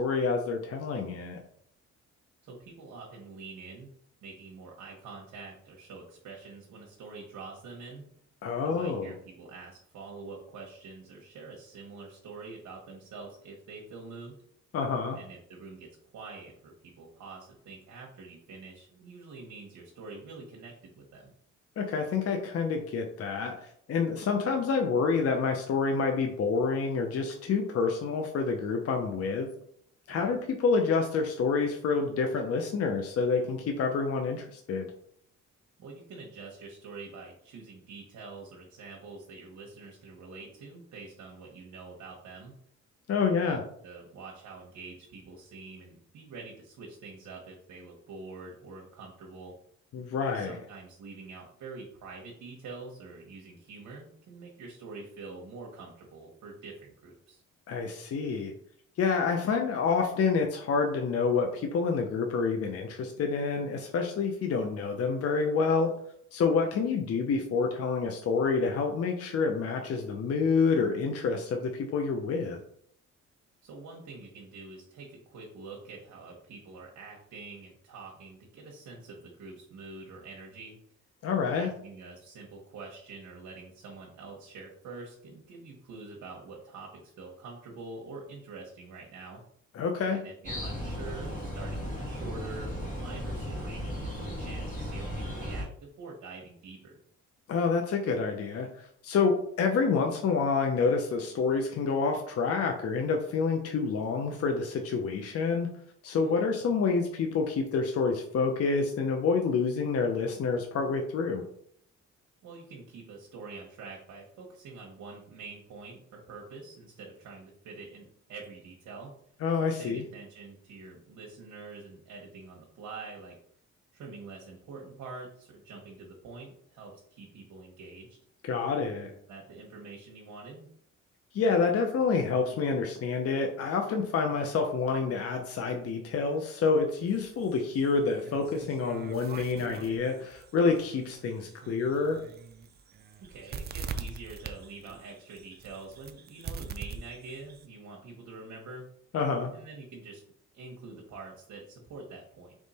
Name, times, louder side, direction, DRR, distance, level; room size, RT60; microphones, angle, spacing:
voice 1, 0.0-1.4 8.4-9.1 14.7-15.2 21.8-29.5 30.1-34.9 43.1-43.6 49.9-50.6 57.7-58.5 59.0-65.9 66.3-72.6 81.2-81.7 89.7-90.2 97.5-105.7 106.0-111.5 119.4-120.0 128.5-129.1 131.3-142.2 149.1-149.5, left 5 dB, 50° left, 3 dB, 0.7 m, -28 dB
voice 2, 2.4-3.9 4.2-8.1 8.6-14.4 15.1-21.3 30.1-30.3 35.8-42.5 43.4-49.5 50.3-57.4 66.5-66.7 73.6-80.8 81.5-89.4 90.1-97.0 106.2-106.4 112.4-119.1 119.8-123.4 123.9-128.2 129.3-130.7 143.2-148.8 149.5-150.2 150.5-152.5, right 3 dB, 75° right, -2 dB, 1.0 m, -46 dB
sound 1, 90.4-95.6, equal, 25° left, 1.7 m, -36 dB
sound 2, 137.0-147.6, right 5 dB, 35° right, 0.4 m, -43 dB
3.6 x 3.1 x 4.1 m, 0.66 s
cardioid pair, 90°, 30 cm